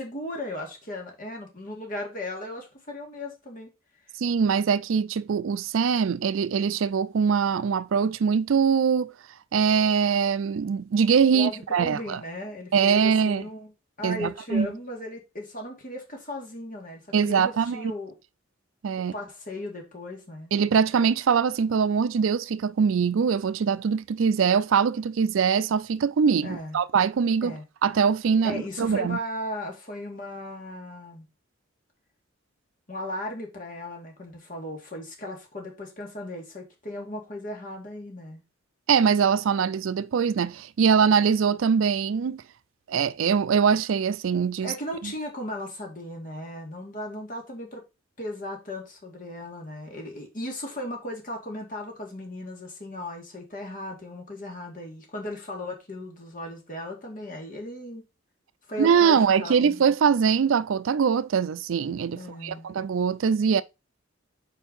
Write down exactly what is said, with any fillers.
Segura, eu acho que é, é no, no lugar dela, eu acho que eu faria o mesmo também. Sim, mas é que, tipo, o Sam, ele, ele chegou com uma, um approach muito é, de guerrilha pra ela. Né? Ele fez é, assim, um, ah, eu te amo, mas ele, ele só não queria ficar sozinho, né? Ele só queria exatamente. O, é. o passeio depois, né? Ele praticamente falava assim, pelo amor de Deus, fica comigo, eu vou te dar tudo que tu quiser, eu falo o que tu quiser, só fica comigo, é. só vai comigo é. até o fim. É, isso foi uma... Foi uma... um alarme para ela, né, quando ele falou. Foi isso que ela ficou depois pensando, é isso aí que tem alguma coisa errada aí, né? É, mas ela só analisou depois, né? E ela analisou também, é, eu, eu achei assim... De... É que não tinha como ela saber, né? Não dá, não dá também para pesar tanto sobre ela, né? Ele, isso foi uma coisa que ela comentava com as meninas, assim, ó, isso aí tá errado, tem alguma coisa errada aí. Quando ele falou aquilo dos olhos dela também, aí ele... Não, é que ele foi fazendo a conta-gotas, assim, ele é. foi a conta-gotas e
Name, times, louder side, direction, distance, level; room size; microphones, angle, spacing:
voice 1, 0.0-3.7 11.3-13.7 14.0-18.2 19.0-20.5 26.4-26.8 27.4-27.6 28.4-31.2 32.9-38.4 44.6-47.8 48.2-58.0 58.7-59.8 62.2-62.7, left 1 dB, 40° left, 2.1 m, -36 dB
voice 2, 4.2-9.1 9.5-12.2 12.7-13.4 14.0-14.7 17.1-17.8 18.8-19.1 20.5-29.2 38.9-42.4 42.9-44.7 45.0-45.1 58.8-63.6, right 6 dB, 75° right, 0.4 m, -23 dB
4.6 x 4.5 x 5.4 m
head